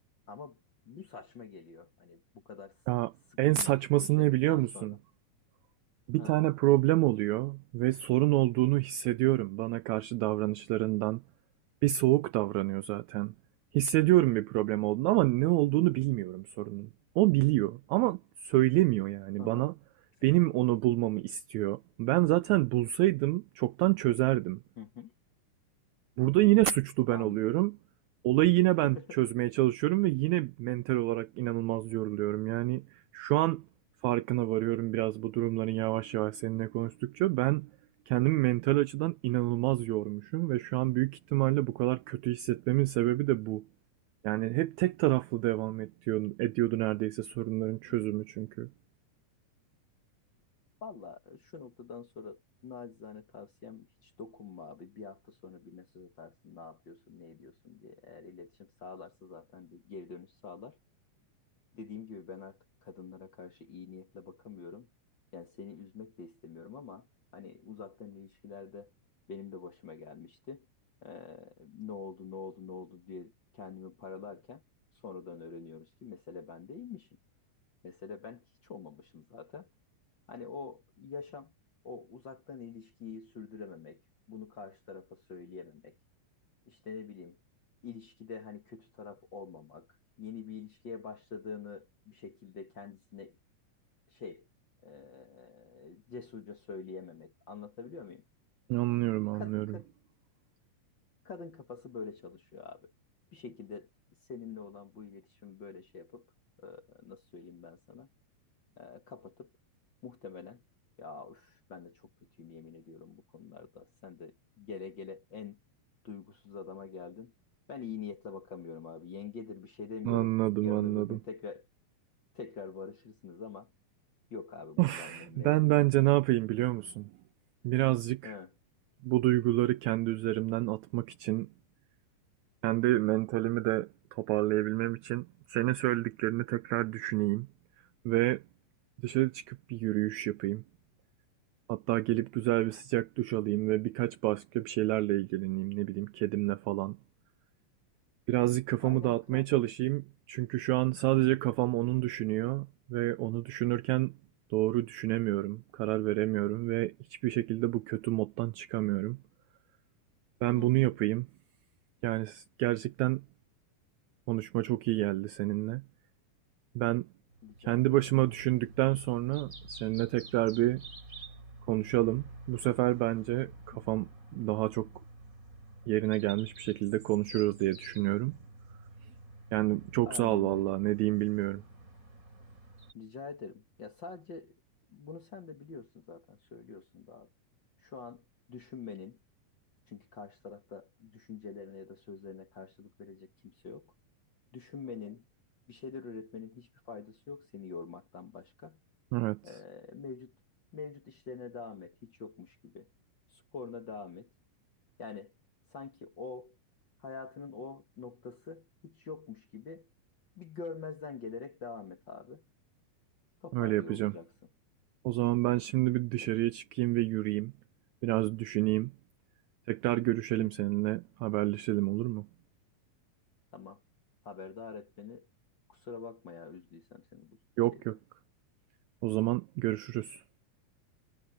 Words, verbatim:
Ama bu saçma geliyor. Hani bu kadar Ya en sıkıntıyı saçması ne biliyor çözebildikten sonra. musun? Bir Ha. tane problem oluyor ve sorun olduğunu hissediyorum. Bana karşı davranışlarından bir soğuk davranıyor zaten. Hissediyorum bir problem olduğunu ama ne olduğunu bilmiyorum sorunun. O biliyor ama söylemiyor yani Aha. bana. Benim onu bulmamı istiyor. Ben zaten bulsaydım çoktan çözerdim. Hı hı. Burada yine suçlu ben Ya oluyorum. Olayı yine ben çözmeye çalışıyorum ve yine mental olarak inanılmaz yoruluyorum. Yani şu an farkına varıyorum biraz bu durumların yavaş yavaş seninle konuştukça. Ben kendimi mental açıdan inanılmaz yormuşum ve şu an büyük ihtimalle bu kadar kötü hissetmemin sebebi de bu. Yani hep tek taraflı devam ediyordu, ediyordu neredeyse sorunların çözümü çünkü. valla şu noktadan sonra nacizane tavsiyem hiç dokunma abi. Bir hafta sonra bir mesaj atarsın ne yapıyorsun ne ediyorsun diye. Eğer iletişim sağlarsa zaten bir geri dönüş sağlar. Dediğim gibi ben artık kadınlara karşı iyi niyetle bakamıyorum. Yani seni üzmek de istemiyorum ama hani uzaktan ilişkilerde benim de başıma gelmişti. Ee, ne oldu ne oldu ne oldu diye kendimi paralarken sonradan öğreniyoruz ki mesele ben değilmişim. Mesele ben hiç olmamışım zaten. Hani o yaşam, o uzaktan ilişkiyi sürdürememek, bunu karşı tarafa söyleyememek, işte ne bileyim, ilişkide hani kötü taraf olmamak, yeni bir ilişkiye başladığını bir şekilde kendisine şey eee, cesurca söyleyememek. Anlatabiliyor muyum? Anlıyorum, Kadın anlıyorum. kadın kafası böyle çalışıyor abi. Bir şekilde seninle olan bu iletişimi böyle şey yapıp eee, nasıl söyleyeyim ben sana, eee, kapatıp muhtemelen ya üf, ben de çok kötüyüm yemin ediyorum bu konularda. Sen de gele gele en duygusuz adama geldin. Ben iyi niyetle bakamıyorum abi. Yengedir bir şey demiyorum. Anladım, Yarın öbür gün anladım. tekrar tekrar barışırsınız ama yok abi buradan dönmeye. Ben bence ne yapayım biliyor musun? Birazcık He. bu duyguları kendi üzerimden atmak için, kendi mentalimi de toparlayabilmem için senin söylediklerini tekrar düşüneyim ve dışarı çıkıp bir yürüyüş yapayım. Hatta gelip güzel bir sıcak duş alayım ve birkaç başka bir şeylerle ilgileneyim. Ne bileyim kedimle falan. Birazcık kafamı Aynen dağıtmaya zaten. çalışayım. Çünkü şu an sadece kafam onun düşünüyor ve onu düşünürken doğru düşünemiyorum, karar veremiyorum ve hiçbir şekilde bu kötü moddan çıkamıyorum. Ben bunu yapayım. Yani gerçekten konuşma çok iyi geldi seninle. Ben Rica kendi ederim. başıma düşündükten sonra seninle tekrar bir konuşalım. Bu sefer bence kafam daha çok yerine gelmiş bir şekilde konuşuruz diye düşünüyorum. Yani çok sağ ol Aynen öyle. vallahi ne diyeyim bilmiyorum. Rica ederim. Ya sadece bunu sen de biliyorsun zaten söylüyorsun da abi. Şu an düşünmenin, çünkü karşı tarafta düşüncelerine ya da sözlerine karşılık verecek kimse yok. Düşünmenin, bir şeyler üretmenin hiçbir faydası yok seni yormaktan başka. Evet. Ee, mevcut mevcut işlerine devam et. Hiç yokmuş gibi. Sporuna devam et. Yani sanki o hayatının o noktası hiç yokmuş gibi bir görmezden gelerek devam et abi. Öyle Toparlıyor yapacağım. olacaksın. O zaman ben şimdi bir dışarıya çıkayım ve yürüyeyim. Biraz düşüneyim. Tekrar görüşelim seninle. Haberleşelim olur mu? Tamam. Haberdar et beni. Kusura bakma ya üzdüysem seni bu Yok şeyde. yok. O zaman görüşürüz.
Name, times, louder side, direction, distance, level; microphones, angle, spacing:
voice 1, 0.3-0.6 0.9-2.8 3.4-5.0 6.2-6.4 19.4-19.7 20.3-20.4 24.8-25.1 27.1-27.4 28.8-29.2 50.8-60.8 61.7-64.9 65.3-67.1 67.3-68.9 69.3-70.7 71.0-74.6 75.0-77.1 77.8-79.7 80.3-81.5 81.8-84.0 84.3-86.0 86.7-87.4 87.8-89.9 90.2-93.4 94.1-94.5 94.8-98.2 98.9-99.1 99.3-99.9 101.3-102.9 103.3-103.9 104.3-106.3 106.6-108.1 108.8-109.5 110.0-110.6 111.0-115.6 116.0-117.3 117.7-120.4 120.6-121.7 122.3-123.7 124.3-125.9 128.2-128.5 148.8-149.5 160.6-161.0 167.4-168.1 173.7-173.8 180.1-180.8 182.9-184.6 184.9-187.3 187.8-189.2 189.9-193.9 194.5-195.2 195.7-198.8 199.4-200.3 200.7-202.9 203.3-204.3 205.0-205.3 205.7-206.6 207.0-209.9 210.4-212.5 213.4-214.3 216.2-216.4 220.4-220.7 223.5-223.8 224.2-225.3 225.7-227.4 227.7-228.0, left 5 dB, 45° left, 1.7 m, -45 dB
voice 2, 3.4-5.0 6.1-11.2 11.8-13.4 13.7-16.9 17.2-19.7 20.2-24.6 26.2-27.8 28.2-32.9 33.1-33.7 34.0-37.7 38.1-43.7 44.2-48.7 98.7-99.8 120.1-121.2 124.8-127.1 127.6-128.3 129.0-131.5 132.6-137.5 138.1-138.4 139.0-140.6 141.7-147.0 148.3-154.1 154.5-159.2 160.4-161.3 162.0-163.3 164.3-165.8 166.8-167.1 167.7-170.8 171.7-174.9 175.9-178.4 179.5-181.6 199.1-199.4 213.5-214.1 215.1-217.5 218.0-218.9 219.7-222.3 227.6-228.0 229.0-230.2, right 18 dB, 85° right, 1.6 m, -28 dB
sound 1, 167.3-182.9, right 2 dB, 25° right, 4.7 m, -50 dB
omnidirectional pair, 3.8 m